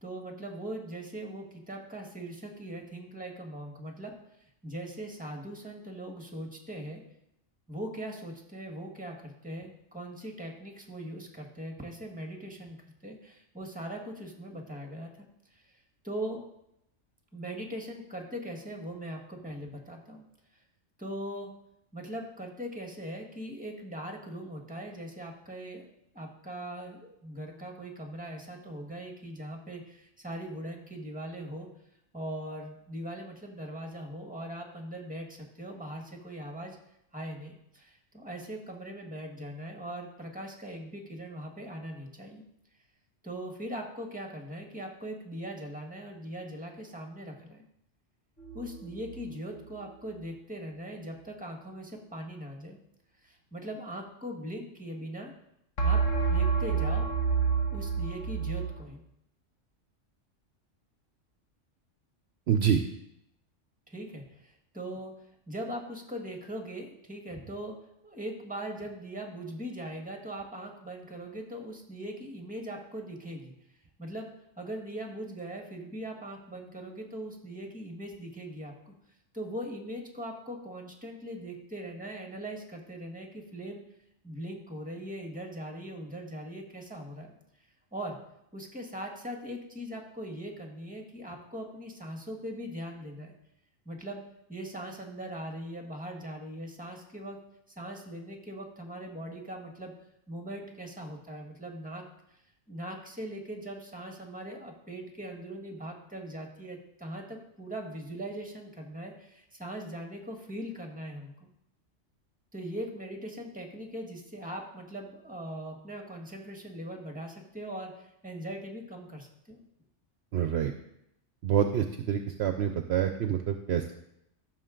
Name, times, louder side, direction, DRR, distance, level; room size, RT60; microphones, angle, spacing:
voice 1, 0.0-4.2 4.6-7.0 7.7-15.8 16.0-16.5 17.3-20.2 21.0-21.5 21.9-25.9 26.1-31.7 32.1-36.8 37.1-42.4 43.2-47.6 48.5-52.8 53.2-55.3 55.8-57.1 57.7-59.0 63.9-65.1 65.5-73.5 74.0-78.9 79.3-83.8 84.2-87.3 87.9-88.2 88.5-93.3 93.8-97.4 97.8-99.9 100.3-102.0 102.3-102.4 102.7-111.3 112.5-119.6, right 1 dB, 5° right, 2 dB, 1.4 m, -40 dB
sound 1, 48.4-49.3 55.8-58.8, right 5 dB, 75° left, 1.9 m, -28 dB
voice 2, 62.5-62.8 120.3-120.7 121.4-123.9, right 9 dB, 65° right, 7 dB, 0.8 m, -27 dB
13.5 x 6.3 x 3.8 m, 0.79 s
omnidirectional pair, 1.3 m